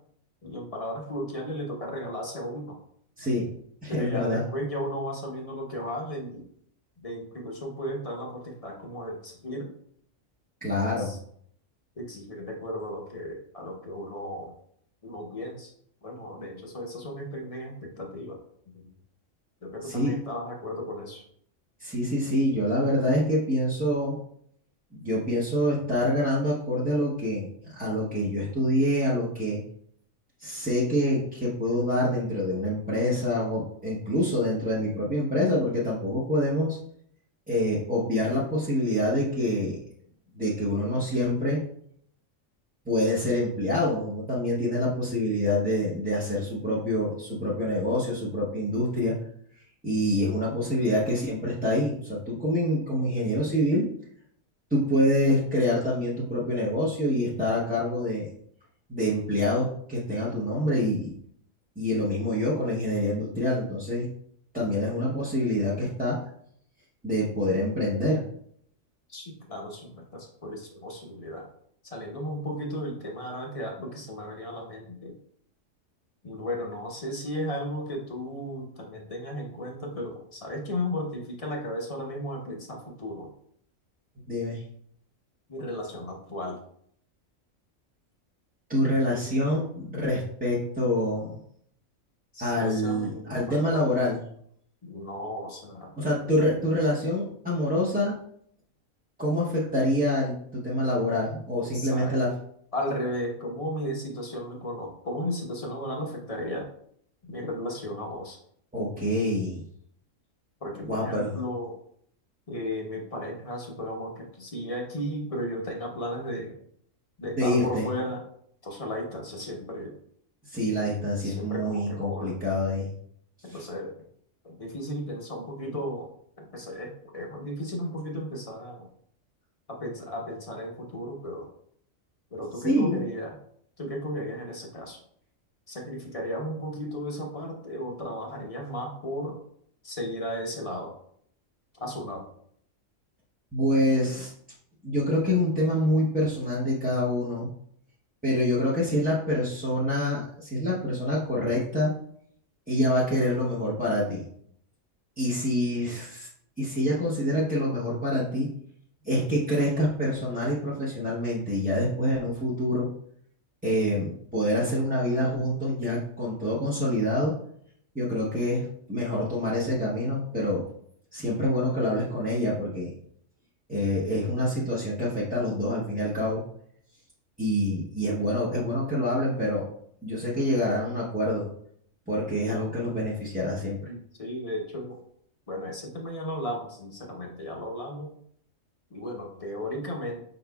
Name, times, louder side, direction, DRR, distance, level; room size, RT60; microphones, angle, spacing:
voice 1, 0.4-2.8 3.9-6.4 7.0-9.7 11.0-11.2 12.0-14.5 15.0-15.7 16.0-18.4 18.7-18.9 19.6-21.2 69.1-71.4 71.8-75.1 76.2-83.3 85.5-86.6 92.3-93.8 94.8-95.9 101.7-102.1 102.7-106.7 107.2-108.4 110.6-111.8 112.5-116.6 117.2-118.2 118.6-120.0 121.2-122.4 123.4-123.9 124.4-126.1 126.4-128.9 129.7-131.5 132.3-133.4 133.8-135.0 135.7-139.4 139.8-140.9 141.7-142.2 183.9-185.0 185.5-188.1 188.9-190.2, equal, 30° left, 0 dB, 0.8 m, -35 dB
voice 2, 3.2-3.5 3.8-4.4 10.6-11.1 19.8-20.2 21.8-24.2 24.9-29.6 30.4-36.8 37.5-39.8 40.3-41.6 42.9-49.1 49.8-53.9 54.7-58.3 58.9-61.1 61.8-64.1 64.5-66.2 67.0-68.3 84.3-84.6 88.7-91.4 92.4-94.2 96.0-98.1 99.2-102.3 108.7-109.6 110.8-111.4 117.4-117.9 120.4-122.9 123.5-123.6 132.6-133.0 143.5-144.3 144.8-147.5 148.2-151.9 152.7-154.2 155.2-156.3 156.6-158.5 159.0-162.9 163.6-167.3 167.9-170.6 171.1-172.9 173.7-176.4 177.4-179.7 180.0-181.5 182.1-183.9, left 1 dB, 10° right, -7 dB, 0.6 m, -26 dB
5.7 x 3.9 x 2.3 m, 0.65 s
omnidirectional pair, 1.4 m